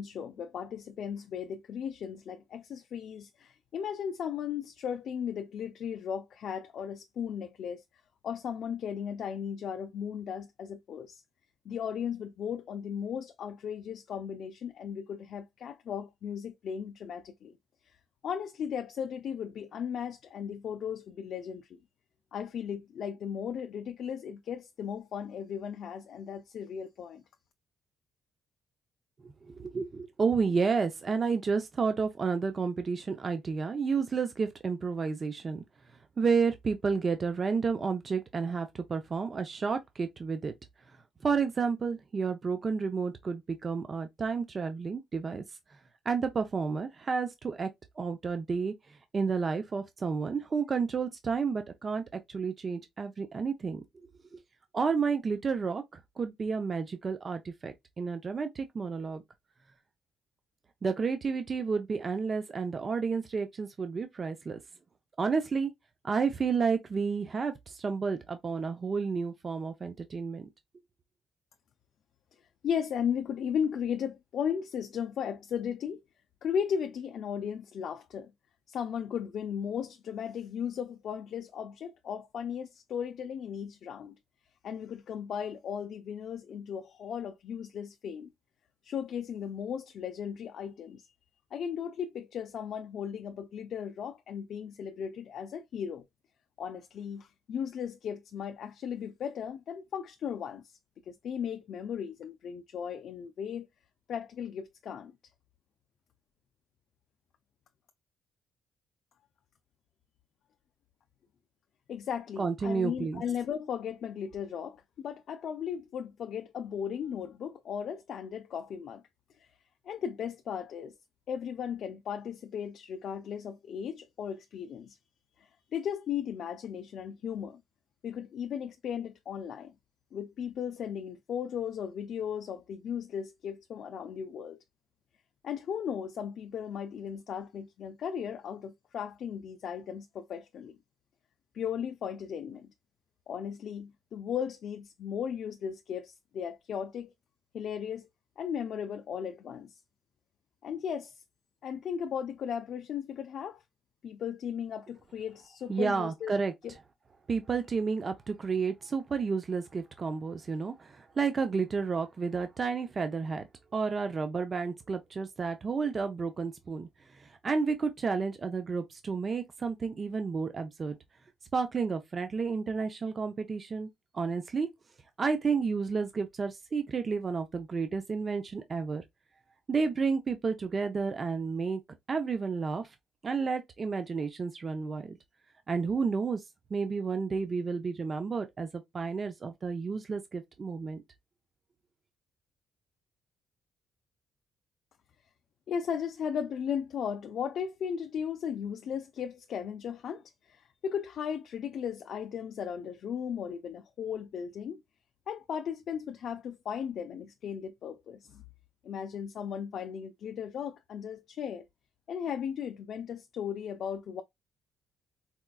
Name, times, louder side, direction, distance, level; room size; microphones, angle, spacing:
voice 1, 0.0-7.8 8.2-11.2 11.7-17.6 18.2-21.8 22.3-27.2 72.6-76.0 76.4-78.3 78.7-84.2 84.6-88.3 88.8-91.1 91.5-96.0 96.6-100.8 101.1-103.7 104.1-105.1 111.9-119.0 119.4-119.5 119.9-121.0 121.3-125.0 125.4-127.6 128.0-129.7 130.1-134.6 135.4-140.8 141.5-142.7 143.3-147.1 147.5-148.1 148.4-149.8 150.6-151.2 151.6-153.6 154.0-156.3 156.6-156.8 195.7-204.8 205.3-208.4 208.8-211.7 212.1-214.2, left 8 dB, 65° left, 0.4 m, -36 dB
voice 2, 29.2-35.6 36.2-40.5 41.2-45.4 46.1-47.7 48.0-48.7 49.1-53.8 54.3-54.4 54.7-59.2 60.8-64.6 65.2-65.7 66.0-70.5 112.4-113.2 155.7-156.5 157.3-163.4 163.7-171.0 171.5-173.9 174.1-174.7 175.2-179.0 179.7-181.8 182.1-182.8 183.2-185.2 185.7-186.4 186.7-191.0, right 5 dB, 40° right, 0.5 m, -31 dB
4.2 x 2.3 x 2.2 m
cardioid pair, 90°, 0 cm